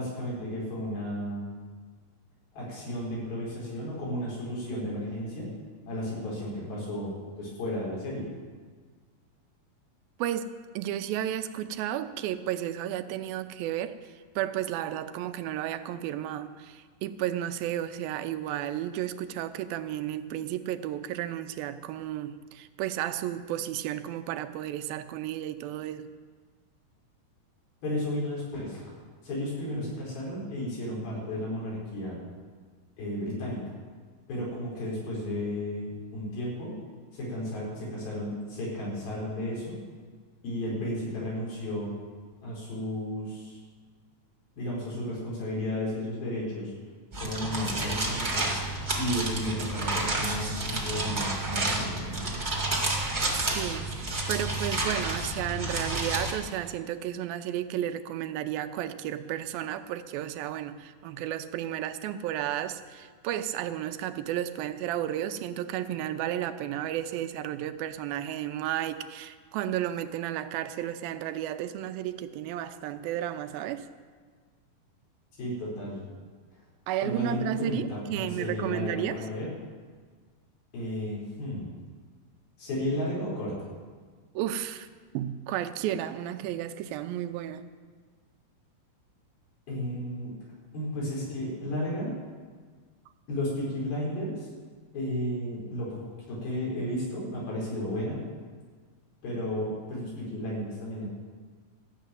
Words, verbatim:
básicamente que fue una acción de improvisación o como una solución de emergencia a la situación que pasó pues, fuera de la serie. Pues yo sí había escuchado que pues eso había tenido que ver, pero pues la verdad como que no lo había confirmado. Y pues no sé, o sea, igual yo he escuchado que también el príncipe tuvo que renunciar como pues a su posición como para poder estar con ella y todo eso. Pero eso vino después. O sea, ellos primero se casaron e hicieron parte de la monarquía eh, británica, pero como que después de un tiempo se cansaron, se casaron, se cansaron de eso y el príncipe renunció a sus, digamos, a sus responsabilidades y a sus derechos como monarca y Sí, pero pues bueno, o sea, en realidad, o sea, siento que es una serie que le recomendaría a cualquier persona porque, o sea, bueno, aunque las primeras temporadas, pues algunos capítulos pueden ser aburridos, siento que al final vale la pena ver ese desarrollo de personaje de Mike cuando lo meten a la cárcel, o sea, en realidad es una serie que tiene bastante drama, ¿sabes? sí, total. ¿Hay alguna Igual otra me serie preguntaba una que me serie larga para recomendarías? ver. Eh, hmm, ¿Serie larga o corta? Uf, cualquiera, una que digas que sea muy buena. Eh, pues es que larga. Los Peaky Blinders, eh, lo poquito que he visto, me ha parecido buena, pero pues los Peaky Blinders también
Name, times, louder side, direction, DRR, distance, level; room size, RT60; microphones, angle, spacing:
voice 1, 0.0-1.5 2.5-5.5 5.9-8.3 27.8-28.9 29.2-32.2 33.0-33.8 34.3-36.8 37.1-39.8 40.4-41.9 42.4-43.6 44.5-46.7 47.2-48.5 48.9-52.3 75.4-76.0 77.0-79.5 80.7-81.7 82.6-83.7 89.7-90.3 90.7-92.1 93.3-94.5 94.9-98.2 99.2-101.1, left 1 dB, 80° left, -5 dB, 6.5 m, -33 dB
voice 2, 10.2-10.5 10.8-14.0 14.4-26.1 53.3-73.9 76.9-79.2 84.4-84.9 85.1-87.6, right 11 dB, 85° right, 10 dB, 2.5 m, -33 dB
sound 1, 47.1-56.3, right 2 dB, 20° right, 1.2 m, -30 dB
14.0 x 7.2 x 9.2 m, 1.6 s
omnidirectional pair, 4.2 m